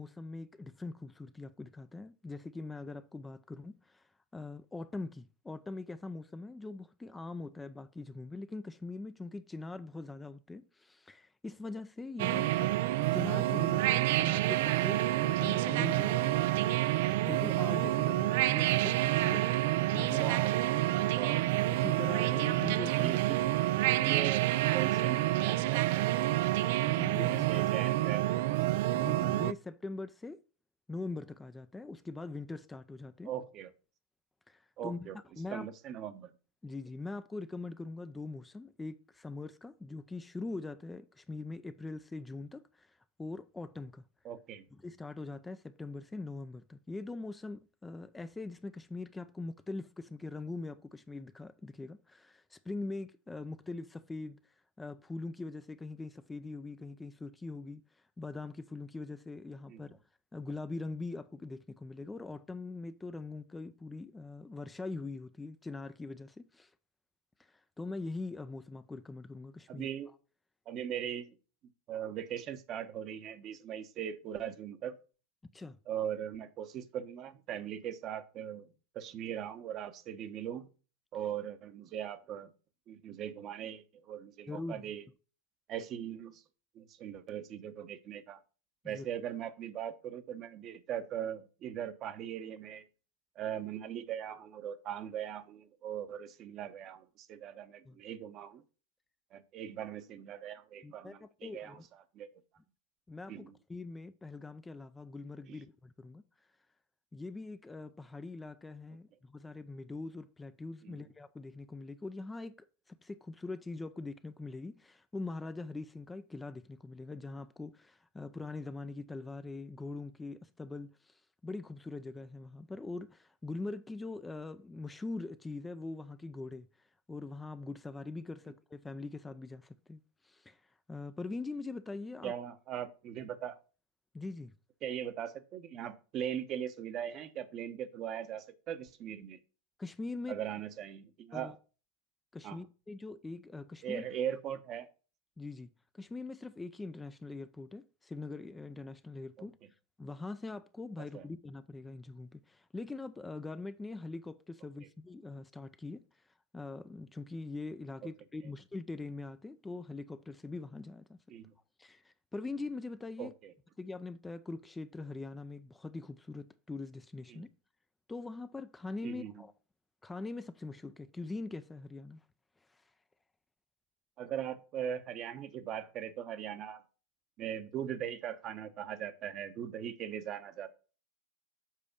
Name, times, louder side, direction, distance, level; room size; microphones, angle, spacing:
voice 1, 0.0-12.8 13.1-16.7 17.1-20.4 21.7-23.2 26.9-27.7 28.8-30.4 30.9-33.3 34.5-35.1 35.4-35.7 36.6-44.1 44.7-54.4 54.8-57.8 58.2-60.0 60.3-66.7 67.4-69.9 75.5-75.8 79.4-79.5 84.5-84.8 88.8-89.1 97.8-98.0 100.8-101.9 103.1-106.2 107.1-112.5 112.9-130.6 130.9-132.3 134.1-134.5 139.8-140.4 141.3-141.5 142.3-144.0 145.4-145.7 145.9-149.6 150.0-156.0 156.5-161.2 161.8-163.3 163.8-167.5 168.1-169.5 170.0-172.2 172.7-172.8, left 3 dB, 10° left, 0.5 m, -42 dB
sound 1, 12.2-29.5, right 16 dB, 70° right, 0.3 m, -28 dB
voice 2, 20.1-20.6 21.0-21.5 23.0-23.6 24.0-24.5 24.7-26.2 27.3-28.6 33.2-33.7 34.8-35.2 35.5-36.3 44.2-44.6 59.7-59.8 69.7-70.1 70.7-71.4 71.9-74.9 75.9-78.7 78.9-80.7 81.1-82.5 82.9-85.0 85.7-86.4 86.7-88.4 88.8-92.9 93.4-98.6 99.3-101.8 102.1-102.3 103.3-103.6 105.5-105.6 110.8-111.0 132.2-133.6 134.8-139.4 140.3-141.5 142.4-142.7 143.8-144.9 149.4-149.7 151.1-151.2 158.0-158.1 161.3-161.5 163.2-163.5 167.3-167.5 169.0-169.4 174.2-176.8 177.4-180.7, right 9 dB, 45° right, 0.9 m, -40 dB
7.5 x 4.2 x 5.2 m
hypercardioid pair, 100°, 0 cm